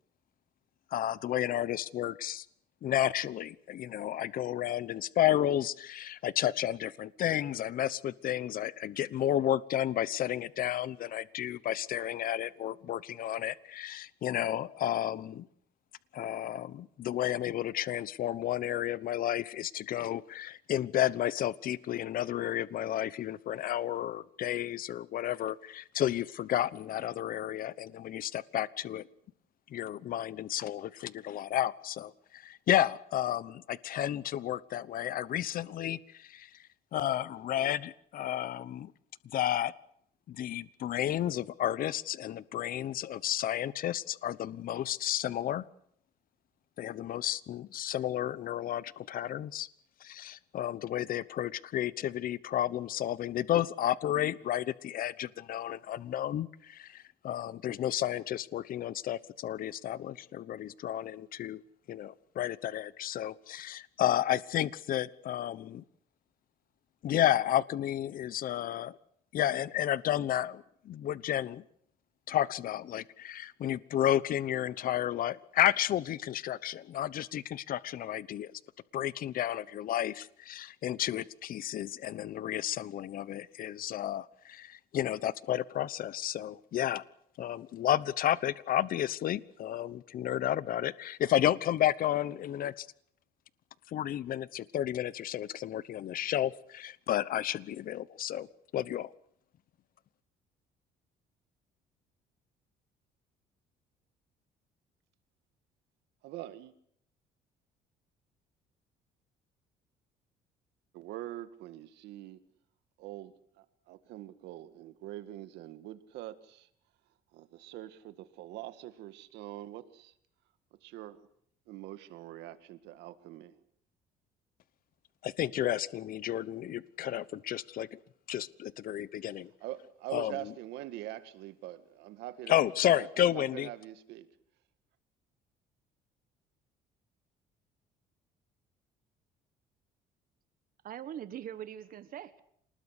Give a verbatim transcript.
uh, the way an artist works naturally. You know, I go around in spirals, I touch on different things, I mess with things, I, I get more work done by setting it down than I do by staring at it or working on it. You know, um, um, the way I'm able to transform one area of my life is to go embed myself deeply in another area of my life, even for an hour or days or whatever, till you've forgotten that other area. And then when you step back to it, your mind and soul have figured a lot out. So yeah, um, I tend to work that way. I recently uh, read um, that the brains of artists and the brains of scientists are the most similar. They have the most similar neurological patterns. Um, the way they approach creativity, problem solving, they both operate right at the edge of the known and unknown. Um, there's no scientist working on stuff that's already established. Everybody's drawn into, you know, right at that edge. So uh, I think that, um, yeah, alchemy is, uh, yeah, and, and I've done that, what Jen talks about, like when you've broken your entire life, actual deconstruction, not just deconstruction of ideas, but the breaking down of your life into its pieces and then the reassembling of it is, uh, you know, that's quite a process. So yeah, um, love the topic, obviously, um, can nerd out about it. If I don't come back on in the next forty minutes or thirty minutes or so, it's because I'm working on this shelf, but I should be available. So love you all. How about you? The word when you see old alchemical engravings and woodcuts, uh, the search for the philosopher's stone. What's what's your emotional reaction to alchemy? I think you're asking me, Jordan. You cut out for just like just at the very beginning. I, I was um, asking Wendy actually, but I'm happy to. Oh, sorry. Go, I'm Wendy. Happy to have you speak. I wanted to hear what he was going to say.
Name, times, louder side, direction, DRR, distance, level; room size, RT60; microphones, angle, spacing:
voice 1, 0.9-2.5 2.8-15.5 16.1-29.0 29.7-36.5 36.9-38.9 39.3-39.7 40.3-45.6 46.8-49.7 50.0-61.6 61.9-65.8 67.0-69.0 69.3-71.6 72.3-78.5 78.9-87.0 87.4-92.9 93.9-98.5 98.7-99.1 125.2-128.0 128.3-129.5 130.1-130.3 132.5-133.7, left 12 dB, 55° left, 19 dB, 1.0 m, -32 dB
voice 2, 106.2-106.7 110.9-112.4 113.0-116.7 117.3-120.1 120.8-121.3 121.7-123.6 129.6-132.6 132.9-134.3, right 14 dB, 85° right, 11 dB, 2.0 m, -44 dB
voice 3, 140.8-142.4, right 10 dB, 55° right, 13 dB, 1.5 m, -42 dB
27.5 x 20.0 x 8.3 m, 0.67 s
cardioid pair, 110°, 17 cm